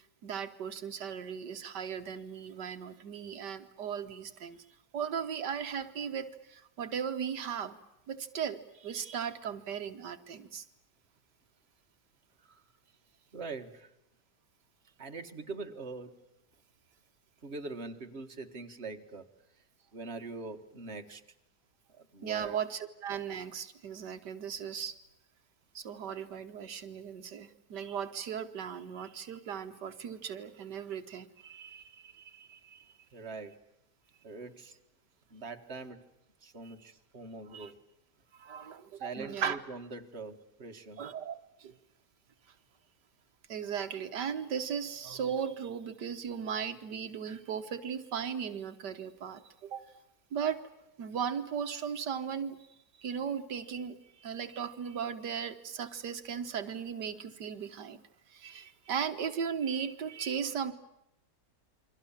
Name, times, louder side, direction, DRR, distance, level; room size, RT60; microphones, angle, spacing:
voice 1, 0.2-4.6 4.9-7.8 8.1-10.6 22.2-24.9 25.8-32.8 37.5-37.7 38.4-39.6 41.0-41.7 43.5-49.9 50.3-50.6 51.0-52.6 53.0-54.0 54.2-58.0 58.3-60.7, right 7 dB, 85° right, 8 dB, 1.9 m, -37 dB
voice 2, 13.3-13.9 15.0-16.2 17.4-19.3 19.6-19.7 19.9-21.2 21.9-22.6 33.1-33.6 34.2-34.8 35.3-36.1 36.4-37.8 39.0-41.0, right 3 dB, 40° right, 4 dB, 2.1 m, -43 dB
29.0 x 24.5 x 7.3 m, 0.84 s
omnidirectional pair, 1.8 m